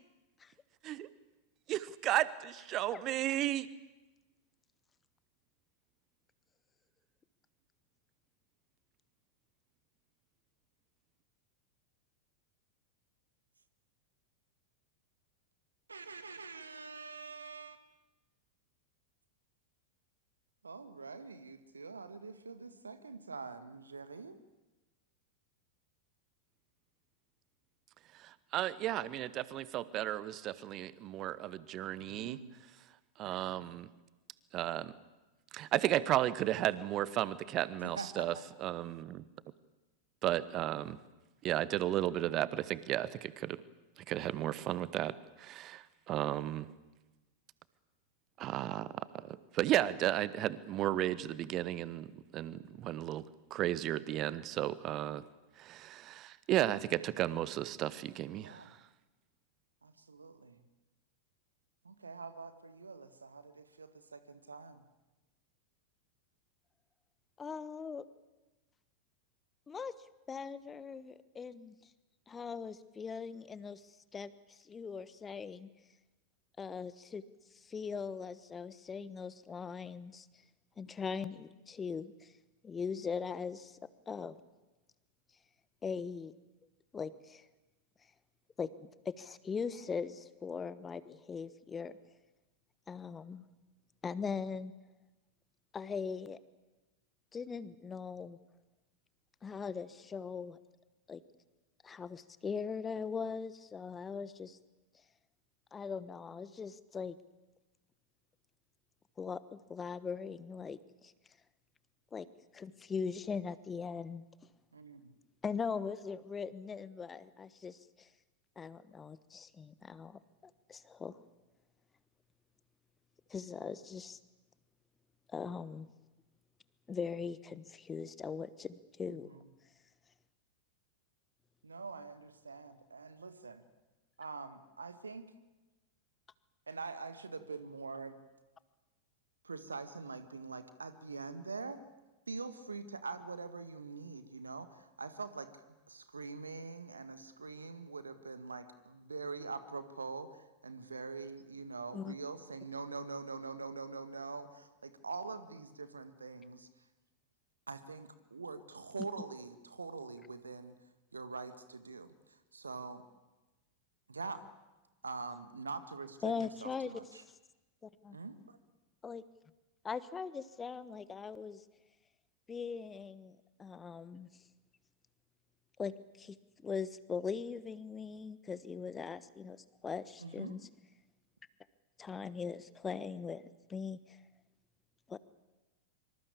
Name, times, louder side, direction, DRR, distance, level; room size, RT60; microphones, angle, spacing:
voice 1, 1.7-3.7 28.5-32.4 33.2-33.9 34.5-34.9 35.5-38.3 38.6-39.2 40.2-41.0 41.4-43.6 44.1-45.1 45.4-46.7 48.4-48.9 49.3-52.1 52.3-53.2 53.5-55.2 55.6-58.6, right 13 dB, 35° right, 17 dB, 1.3 m, -34 dB
voice 2, 15.9-17.9 20.6-24.4 32.0-32.6 37.8-38.3 58.3-58.7 59.8-60.6 61.8-64.8 114.7-115.1 129.1-129.5 131.6-133.6 134.2-135.3 136.7-138.2 139.4-141.8 142.3-145.5 145.9-156.7 157.7-160.7 161.1-163.0 164.1-164.5 165.0-167.2 168.1-168.6 180.2-180.6, right 4 dB, 75° right, 11 dB, 1.8 m, -44 dB
voice 3, 67.4-68.0 69.7-69.9 70.3-71.7 72.3-73.8 74.1-75.7 76.6-77.2 77.7-80.3 80.8-82.3 82.6-83.8 84.1-84.3 85.8-86.3 86.9-87.4 88.6-88.7 89.0-91.9 92.9-93.4 94.0-94.7 95.7-96.4 97.3-98.4 99.4-100.6 101.1-101.2 101.8-104.6 105.7-107.2 109.2-111.1 112.1-112.3 112.5-114.2 115.4-118.1 118.6-120.2 120.7-121.2 123.3-124.2 125.3-125.9 126.9-129.3 151.9-152.1 166.2-166.9 168.0-168.2 169.0-169.2 169.8-171.6 172.5-174.3 175.8-176.4 176.6-179.6 179.8-180.6 182.0-183.4 183.7-184.2 185.1-185.2, left 5 dB, 20° left, 16 dB, 1.2 m, -40 dB
25.5 x 25.5 x 8.5 m, 1.1 s
figure-of-eight pair, 90°, 0 cm